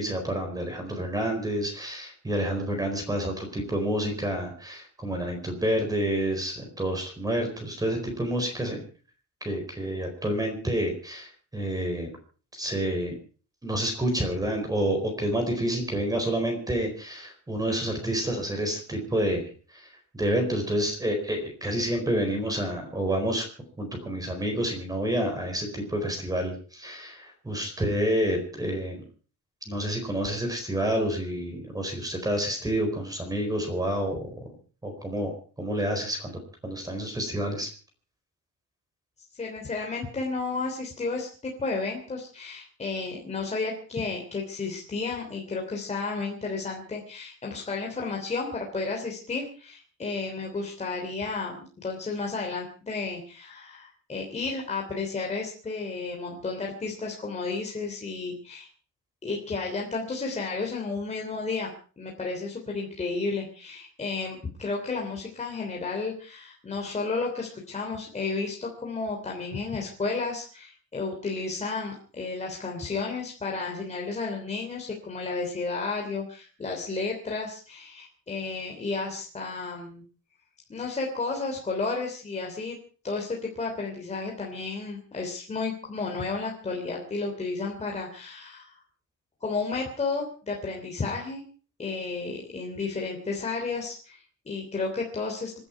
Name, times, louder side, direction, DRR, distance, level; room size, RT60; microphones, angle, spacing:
voice 1, 0.0-8.8 9.4-12.1 12.5-13.1 13.6-19.4 19.7-19.9 20.1-23.4 23.8-29.0 29.7-34.3 34.8-37.7, right 1 dB, 10° right, 4 dB, 4.4 m, -29 dB
voice 2, 39.4-58.7 59.2-61.7 62.0-80.0 80.7-82.7 83.0-88.8 89.4-91.4 91.8-95.5, left 3 dB, 20° left, 0 dB, 3.1 m, -32 dB
26.5 x 11.5 x 4.6 m, 0.40 s
cardioid pair, 165°, 31 cm